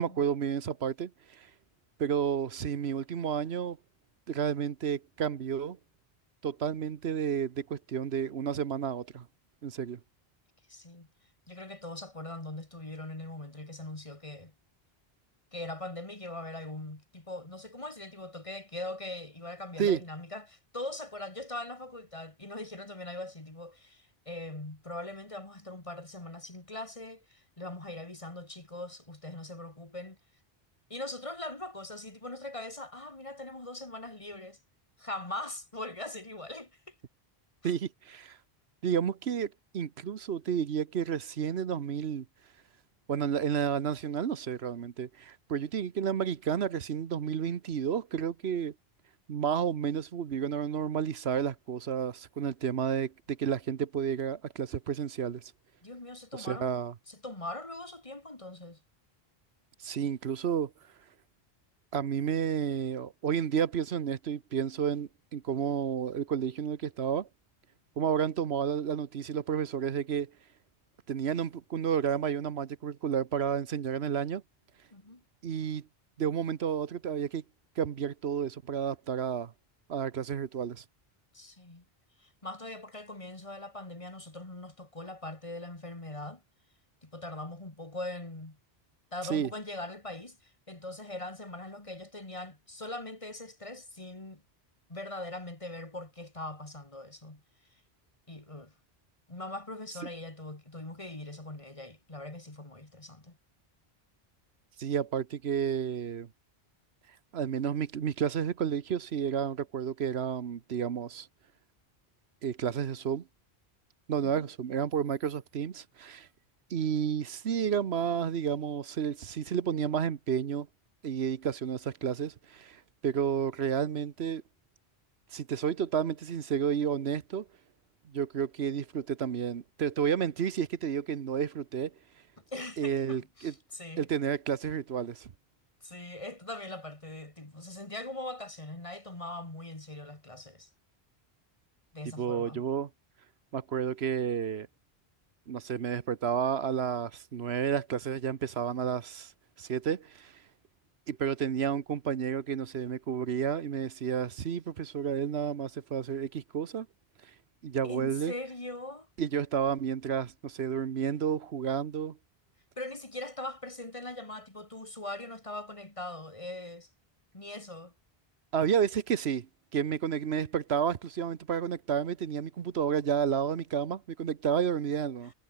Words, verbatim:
me acuerdo muy bien esa parte, pero sí, mi último año realmente cambió totalmente de, de cuestión de una semana a otra, en serio. Que sí. Yo creo que todos se acuerdan dónde estuvieron en el momento en que se anunció que, que era pandemia y que iba a haber algún tipo, no sé cómo decir, tipo toque de queda o que iba a cambiar la Sí, dinámica. Todos se acuerdan, yo estaba en la facultad y nos dijeron también algo así, tipo, em, probablemente vamos a estar un par de semanas sin clase, les vamos a ir avisando chicos, ustedes no se preocupen. Y nosotros la misma cosa, así tipo en nuestra cabeza, ah, mira, tenemos dos semanas libres. Jamás volvió a ser igual. sí. Digamos que incluso te diría que recién en dos mil, bueno, en la, en la nacional no sé realmente, pero yo te diría que en la americana recién en dos mil veintidós creo que más o menos se volvieron a normalizar las cosas con el tema de, de que la gente puede ir a, a clases presenciales. Dios mío, se O tomaron, sea, se tomaron luego su tiempo entonces. sí, incluso a mí me, hoy en día pienso en esto y pienso en, en cómo el colegio en el que estaba, cómo habrán tomado la, la noticia los profesores de que tenían un cronograma y una malla curricular para enseñar en el año Ujú. y de un momento a otro te había que cambiar todo eso para adaptar a, a dar clases virtuales. Sí. Más todavía porque al comienzo de la pandemia a nosotros no nos tocó la parte de la enfermedad. Tipo, tardamos un poco en, tardó un poco Sí, en llegar al país. Entonces eran semanas en las que ellos tenían solamente ese estrés sin verdaderamente ver por qué estaba pasando eso. Y uf, mi mamá es profesora sí, y ella tuvo, que- tuvimos que vivir eso con ella y la verdad que sí fue muy estresante. sí, aparte que al menos mis, mis clases de colegio sí eran, recuerdo que eran, digamos, eh, clases de Zoom. No, no Ujú. eran Zoom, eran por Microsoft Teams. Y sí era más, digamos, se- sí se le ponía más empeño y dedicación a esas clases, pero realmente, si te soy totalmente sincero y honesto, yo creo que disfruté también. Te, te voy a mentir si es que te digo que no disfruté el, el, el Sí, tener clases virtuales. sí, esto también la parte de, tipo, se sentía como vacaciones, nadie tomaba muy en serio las clases de esa Tipo, forma. yo me acuerdo que, no sé, me despertaba a las nueve, las clases ya empezaban a las siete. Y pero tenía un compañero que, no sé, me cubría y me decía, sí, profesora, él nada más se fue a hacer X cosa y ya ¿En vuelve. serio? Y yo estaba mientras, no sé, durmiendo, jugando. Pero ni siquiera estabas presente en la llamada, tipo tu usuario no estaba conectado, es... Ni eso. Había veces que sí, que me, conec- me despertaba exclusivamente para conectarme, tenía mi computadora ya al lado de mi cama, me conectaba y dormía de nuevo.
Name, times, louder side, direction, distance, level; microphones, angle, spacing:
voice 1, 0.0-1.5 2.0-3.8 4.3-5.8 6.4-9.2 9.6-10.0 19.8-20.0 37.6-38.4 38.8-42.2 43.1-48.7 49.3-55.5 56.4-56.9 59.8-60.7 61.9-67.3 68.0-70.3 71.1-74.4 75.4-75.8 76.2-77.4 77.8-79.5 79.9-80.8 89.3-89.5 104.8-106.3 107.3-111.3 112.4-113.2 114.1-116.3 116.7-120.7 121.0-124.4 125.3-127.5 128.1-131.9 132.8-133.5 134.0-135.3 142.2-142.9 143.5-144.7 145.5-149.3 149.6-150.3 151.1-156.9 157.6-158.3 159.2-162.2 168.5-169.5 169.7-175.3, right 8 dB, 85° right, 1.2 m, -31 dB
voice 2, 10.7-11.1 11.5-14.5 15.5-30.2 30.9-34.6 35.0-37.0 37.6-37.7 55.8-56.8 57.1-58.8 74.9-75.2 81.3-81.8 82.2-86.4 87.0-88.6 89.1-94.4 94.9-97.4 98.3-98.7 99.3-103.4 114.2-114.5 132.5-134.1 135.8-140.7 141.9-142.6 157.8-159.1 162.8-166.9 167.3-167.9, left 2 dB, 30° left, 2.6 m, -41 dB
omnidirectional pair, 1.0 m